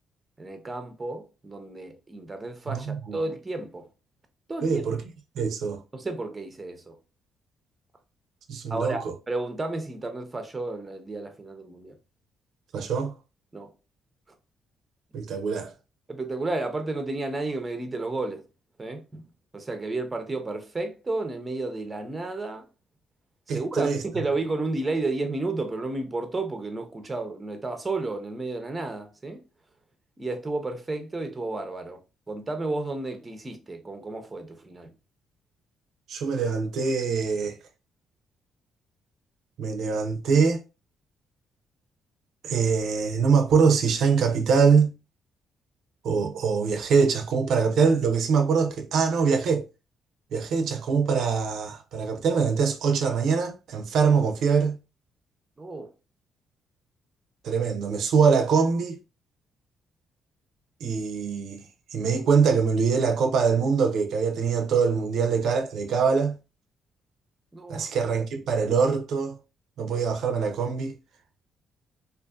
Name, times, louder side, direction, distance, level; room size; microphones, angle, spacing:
voice 1, 0.4-3.9 4.5-4.8 5.9-7.0 8.7-12.0 13.5-13.7 16.1-18.4 18.8-19.2 19.5-22.7 23.5-29.4 30.2-32.0 32.3-34.9 55.6-55.9 67.5-67.9, right 2 dB, 20° right, 0.6 m, -32 dB
voice 2, 2.7-3.2 4.6-5.0 5.4-5.8 8.5-9.1 12.7-13.1 15.1-15.7 23.5-24.0 36.1-37.6 39.6-40.6 42.4-44.9 46.0-49.7 50.3-54.8 57.4-59.0 60.8-61.6 61.9-66.4 67.7-69.4 69.8-71.0, right 5 dB, 75° right, 0.4 m, -23 dB
2.5 x 2.4 x 2.3 m
cardioid pair, 90°, 0 cm